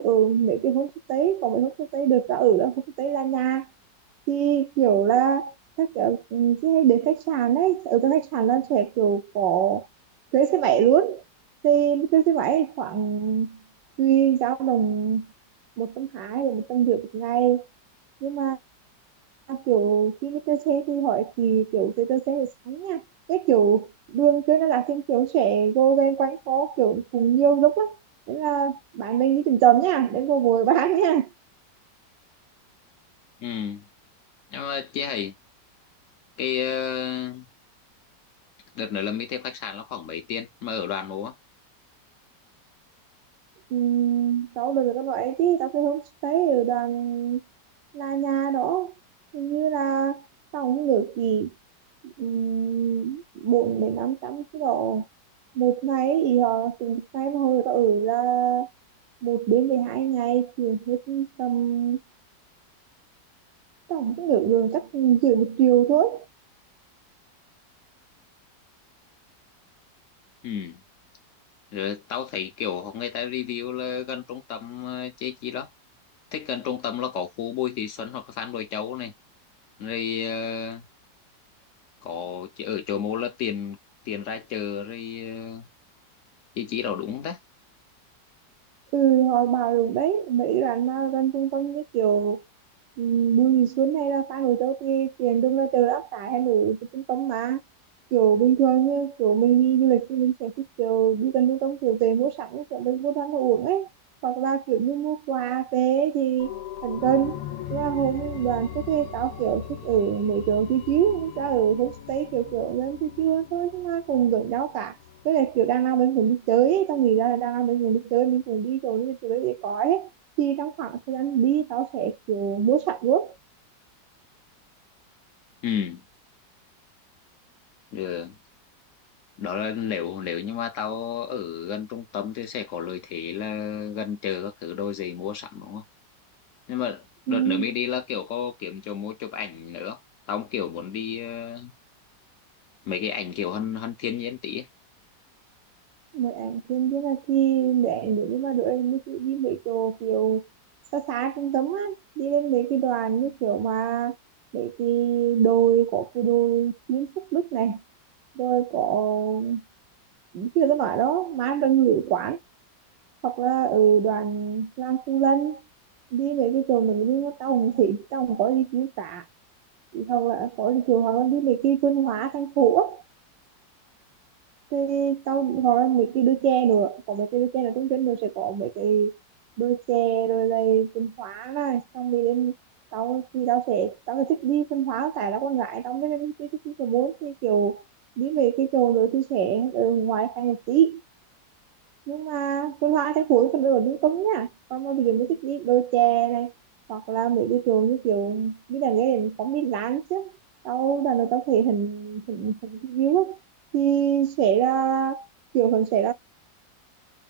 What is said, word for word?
Ừ, mấy cái homestay có mấy homestay được ra ở đó, homestay là nhà thì kiểu là các kiểu sẽ hay đến khách sạn đấy, ở cái khách sạn là sẽ kiểu có thuê xe máy luôn. Thì thuê xe máy khoảng tùy dao động một trăm hai đến một trăm rưỡi một ngày. Nhưng mà kiểu khi mới chơi xe thì hỏi thì kiểu chơi chơi xe thì sáng nha, cái kiểu đường chơi nó là trên kiểu sẽ vô ven quanh có kiểu cùng nhiều lúc lắm, nên là bạn mình đi chậm chậm nha, đừng vô vội vàng nha. Ừ. Nhưng mà chị thấy cái ờ, đợt nữa là mình thuê khách sạn nó khoảng mấy tiền mà ở đoàn mô á? Ừm, tao được có nói chứ tao thuê homestay ở đoàn là nhà đó, hình như là tao không nhớ gì, bốn đến năm trăm cái đó một ngày. Ý họ tính một ngày mà hồi tao ở là một đến mười hai ngày thì hết tầm, tao không nhớ được, chắc dưới một triệu thôi. Ừ. Rồi tao thấy kiểu người ta review là gần trung tâm ờ, chế chi đó, thích gần trung tâm là có khu Bùi Thị Xuân hoặc là Phan Bội Châu này, rồi ờ, có chỉ ở chỗ mô là tiền tiền ra chợ rồi ờ, chi chi đó đúng không ta? Ừ, họ bảo được đấy, mấy đoạn mà gần trung tâm như kiểu um, Bùi Thị Xuân hay là Phan Bội Châu thì tiền đương ra chờ áp tải hay ở cái trung tâm mà. Kiểu bình thường như kiểu mình đi du lịch thì mình sẽ thích kiểu đi gần trung tâm kiểu về mua sắm, kiểu mình mua ăn uống ấy, hoặc là kiểu như mua quà về thì thành gần. Nhưng mà hôm đoàn trước thì tao kiểu thích ở mấy chỗ chiếu chiếu, ra ở homestay kiểu kiểu lên chiếu chiếu hơn thôi, nhưng mà cùng gần nhau cả. Với lại kiểu đang nào mình cũng đi chơi ấy, tao nghĩ là đang nào mình cũng đi chơi mình cũng đi chỗ đi chỗ đấy để có ấy, thì trong khoảng thời gian đi tao sẽ kiểu mua sắm luôn. Ừ. Rồi. Đó là nếu nếu như mà tao ở gần trung tâm thì sẽ có lợi thế là gần chợ các thứ đôi giày mua sắm đúng không? Nhưng mà Ừ. đợt nữa mình đi là kiểu có kiếm chỗ mua chụp ảnh nữa, tao cũng kiểu muốn đi ờ, mấy cái ảnh kiểu hơn hơn thiên nhiên tí ấy. Mấy ảnh thiên nhiên là thì để nếu như mà đứa em đi đi mấy chỗ kiểu xa xa trung tâm á, đi lên mấy cái đoàn như kiểu mà mấy cái đồi, có cái đồi Thiên Phúc Đức này, rồi có chưa có nói đó má đừng lữ quán, hoặc là ở đoàn Lang Khu Lân, đi mấy cái chỗ mình đi nó tao không thấy tao không có đi cứu cả. Hoặc là có đi kiểu hoặc là đi mấy cái văn hóa thành phố á, thì tao hoặc là mấy cái đôi chè nữa, có mấy cái đôi chè là trung tâm rồi sẽ có mấy cái đôi chè rồi này văn hóa này, xong rồi đến tao thì tao sẽ tao sẽ thích đi văn hóa, tại là con gái tao mới lên cái cái cái muốn thì kiểu đi về cái chỗ nữa thì sẽ ở ngoài thành một tí. Nhưng mà văn hóa thành phố còn ở trung tâm nha, còn mà bây giờ mới thích đi đôi chè này, hoặc là mấy cái chỗ như kiểu đi là nghe đến phóng đi lán chứ. Tao là tao thấy hình hình hình view á, thì sẽ là kiểu hình sẽ là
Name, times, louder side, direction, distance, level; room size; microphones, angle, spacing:
voice 1, 0.0-3.7 4.3-5.5 5.8-9.9 10.3-11.2 11.6-13.6 14.0-15.3 15.8-17.7 18.2-18.6 19.5-23.0 23.3-28.0 28.3-31.3 43.7-47.4 47.9-48.9 49.3-50.2 50.5-51.5 52.0-55.0 55.5-58.7 59.2-62.0 63.9-66.2 88.9-92.4 93.0-97.6 98.1-103.9 104.2-106.5 106.8-107.4 107.7-114.9 115.2-120.1 120.4-123.3 137.3-137.7 146.1-150.5 150.9-154.1 154.5-157.8 158.4-159.6 160.3-162.4 163.2-165.6 166.1-169.2 169.9-173.0 174.7-179.1 179.6-182.5 182.9-187.8 188.2-191.0 192.1-196.5 196.9-200.3 200.6-203.4 203.7-205.2 205.5-206.1, right 10 dB, 80° right, 1.4 m, -23 dB
voice 2, 33.4-33.9 34.5-35.3 36.4-37.5 38.7-41.3 70.4-70.8 71.7-75.7 76.3-79.1 79.8-80.8 82.0-83.8 84.1-85.7 86.6-87.4 125.6-126.0 127.9-128.3 129.4-135.8 136.7-140.0 140.3-141.7 142.9-144.7, left 8 dB, 65° left, 0.8 m, -31 dB
sound 1, 106.4-115.7 116.1-116.2, left 11 dB, 90° left, 1.3 m, -38 dB
4.4 x 2.4 x 3.4 m
omnidirectional pair, 1.9 m